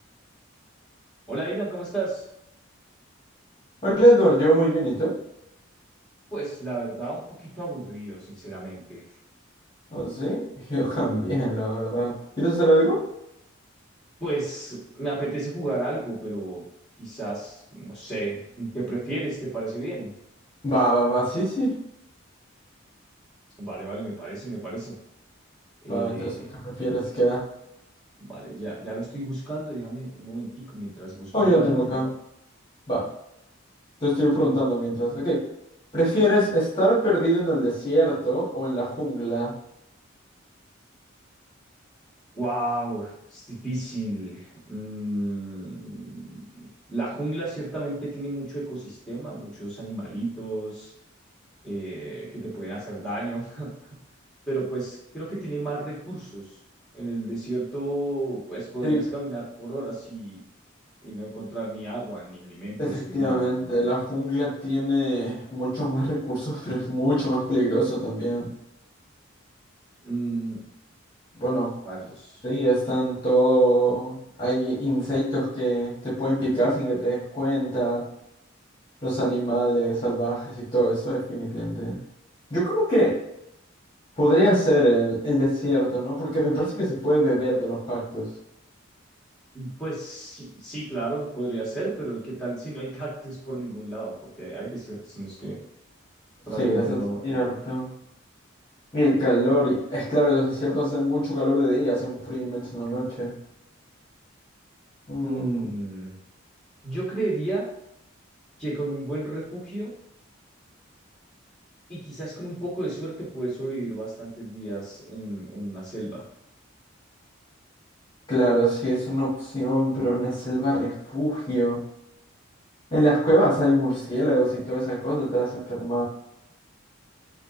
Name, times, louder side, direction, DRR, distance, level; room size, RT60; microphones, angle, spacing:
voice 1, 1.3-2.2 6.3-9.0 14.2-16.6 17.0-20.1 23.6-24.9 25.8-26.5 28.2-31.9 42.3-50.9 51.6-53.7 54.5-56.4 56.9-60.4 61.0-63.4 70.0-70.6 71.8-72.4 89.5-95.6 96.5-97.2 105.2-106.1 106.8-107.6 108.6-109.9 111.9-116.2, right 2 dB, 5° left, -7 dB, 1.6 m, -32 dB
voice 2, 3.8-5.1 9.9-13.0 20.6-21.7 25.9-26.3 26.6-27.4 31.3-32.1 32.9-33.0 34.0-35.4 35.9-39.5 58.8-59.0 62.8-68.5 71.4-71.7 72.4-78.0 79.0-82.0 82.5-83.1 84.2-88.3 96.6-97.0 97.2-97.9 98.9-103.3 105.1-105.7 118.3-121.8 122.9-126.0, right 1 dB, 20° left, -8 dB, 1.5 m, -23 dB
4.9 x 2.5 x 3.8 m, 0.79 s
head